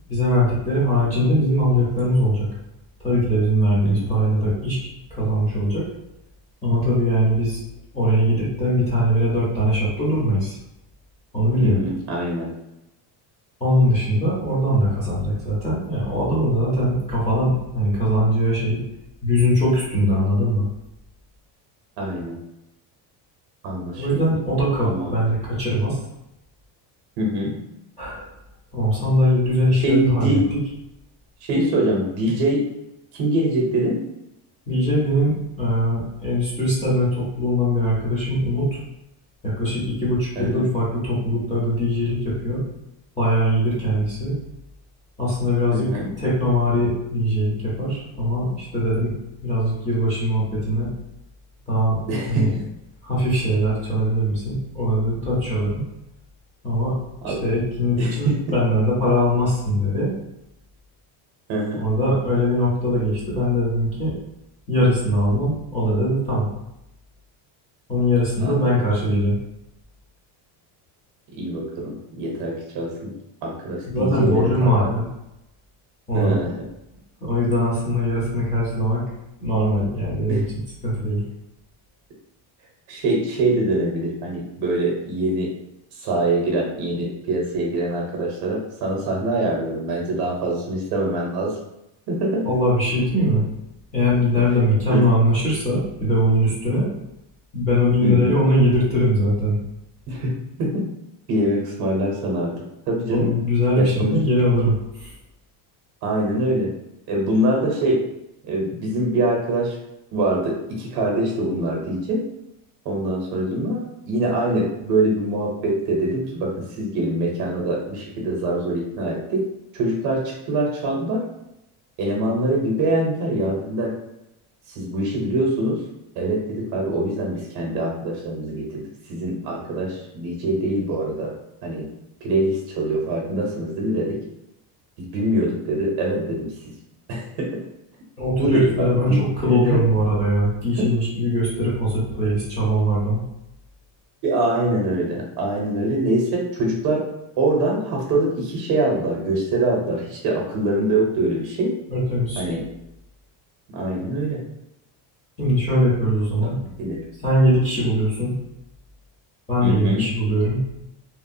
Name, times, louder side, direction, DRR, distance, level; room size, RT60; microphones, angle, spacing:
voice 1, 0.1-2.5 3.0-4.8 5.1-5.9 6.6-7.6 7.9-10.6 11.3-11.8 13.6-18.8 19.2-20.6 24.0-26.0 28.0-28.3 28.7-30.6 34.7-38.8 39.4-42.6 43.2-44.4 45.2-45.9 46.2-49.1 49.4-50.9 51.7-52.0 52.3-52.5 53.0-55.8 56.6-57.0 57.2-60.1 61.8-64.1 64.7-66.5 67.9-69.4 73.9-75.1 76.1-76.4 77.2-79.0 79.4-80.4 80.8-81.2 92.4-93.4 93.9-96.9 97.5-99.6 103.1-105.1 138.2-143.2 151.9-152.4 155.4-156.6 157.2-158.4 159.5-160.6, equal, 15° left, -9 dB, 0.7 m, -21 dB
voice 2, 3.8-4.2 11.6-12.5 22.0-22.4 23.6-24.3 24.8-25.3 27.2-27.6 29.8-30.4 31.4-32.7 33.1-34.0 40.4-40.7 45.7-46.1 52.1-52.6 57.2-57.4 58.0-58.5 61.5-61.8 68.4-68.7 71.3-73.1 73.4-74.7 76.1-76.5 80.0-80.4 82.9-85.5 85.9-91.6 92.1-92.5 94.9-95.0 98.0-98.4 100.1-100.8 101.3-102.6 102.9-103.3 103.8-104.2 106.0-106.7 107.1-108.0 108.4-109.8 110.1-112.2 112.8-119.5 119.7-121.2 122.0-123.9 124.7-125.8 126.2-131.3 131.6-131.9 132.2-134.2 135.0-136.7 137.1-137.5 138.4-139.8 144.2-147.1 147.4-151.7 152.4-152.6 153.7-154.4 156.4-157.0 159.6-160.0, right 1 dB, 50° right, -1 dB, 0.7 m, -24 dB
2.9 x 2.1 x 2.6 m, 0.87 s
cardioid pair, 175°, 49 cm